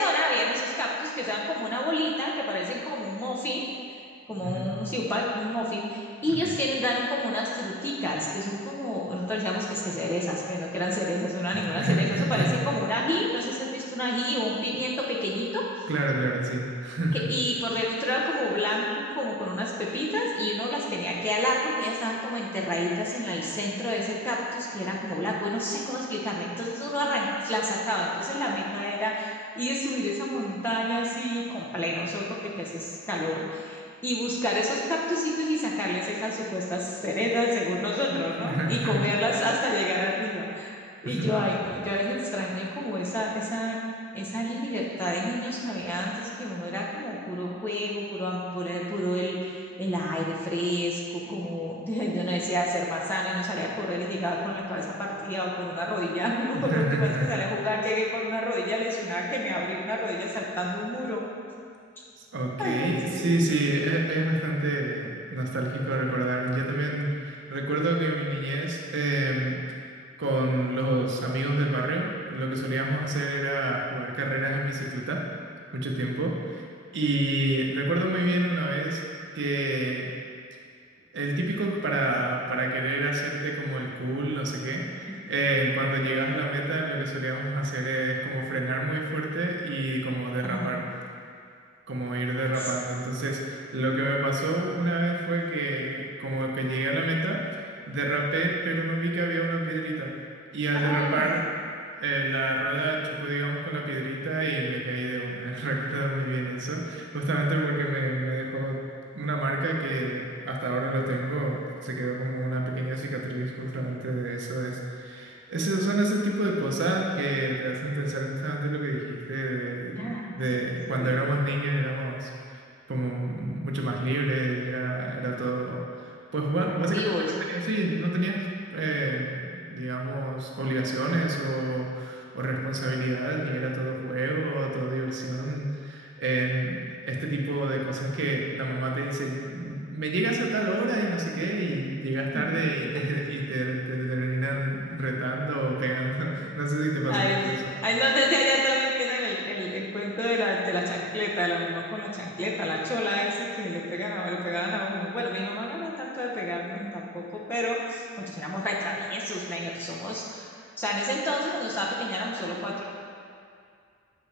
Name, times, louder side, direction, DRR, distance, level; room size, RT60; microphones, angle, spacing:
voice 1, 0.0-3.6 4.3-15.6 17.1-43.8 44.1-61.2 62.6-63.4 85.1-85.2 90.4-90.7 92.6-92.7 100.7-101.3 120.0-120.4 121.0-121.2 126.7-127.3 142.3-142.5 147.1-160.5 160.8-162.8, left 1 dB, 10° left, -4 dB, 0.8 m, -29 dB
voice 2, 11.8-12.6 15.9-17.3 38.4-39.1 41.0-41.3 48.9-49.0 51.3-51.5 56.3-57.3 62.3-69.6 70.2-75.2 75.7-76.6 76.9-79.0 79.3-80.1 81.1-90.8 91.9-97.4 97.9-100.1 100.5-101.4 101.9-108.8 109.1-122.6 122.9-136.8 137.0-147.7, right 1 dB, 65° right, 0 dB, 0.7 m, -28 dB
7.5 x 5.0 x 3.3 m, 2.3 s
head